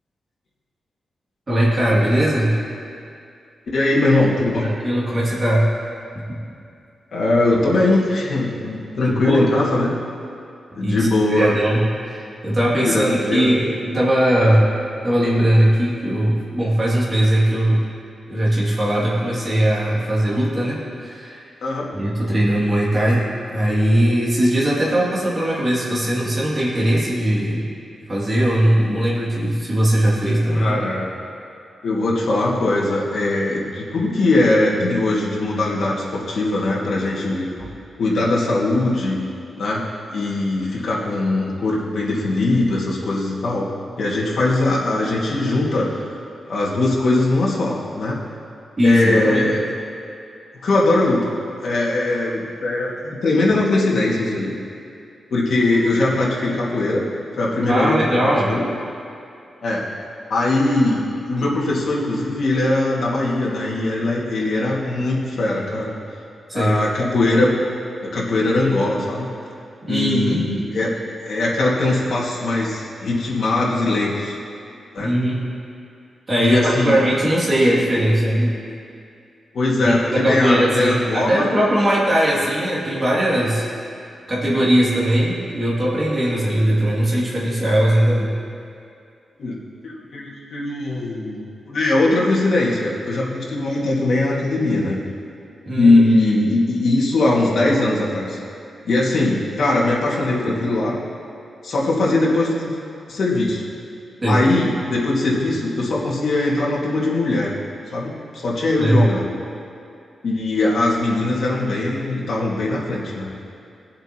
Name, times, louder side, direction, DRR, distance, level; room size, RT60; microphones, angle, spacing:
voice 1, 1.5-2.6 4.6-5.7 6.1-6.4 9.2-9.5 10.8-14.6 15.0-17.9 18.3-21.4 21.9-23.3 23.5-27.7 28.1-30.8 48.8-49.5 57.7-58.5 66.5-66.8 69.9-70.4 75.0-75.4 76.3-78.5 79.8-83.6 84.3-88.4 95.6-96.0 100.5-100.9 104.2-104.4 108.8-109.1, right 1 dB, 25° right, -6 dB, 2.6 m, -19 dB
voice 2, 3.7-4.7 7.1-9.9 10.7-11.5 12.8-13.5 14.4-14.6 21.6-21.9 30.5-31.0 31.8-37.5 38.0-39.2 39.6-39.8 40.1-43.7 44.0-46.2 46.5-48.2 48.8-49.6 50.6-51.3 51.6-54.5 55.3-57.1 57.4-58.7 59.6-59.9 60.3-65.9 66.5-67.6 68.0-69.3 69.9-70.9 71.2-74.4 74.9-75.1 76.4-77.0 79.5-81.5 89.4-95.0 95.8-98.4 98.8-101.0 101.6-102.8 103.1-103.6 104.3-107.5 107.9-109.2 110.2-113.3, left 2 dB, 60° left, -5 dB, 2.1 m, -20 dB
20.0 x 7.7 x 3.0 m, 2.5 s
wide cardioid pair, 160°, 0 cm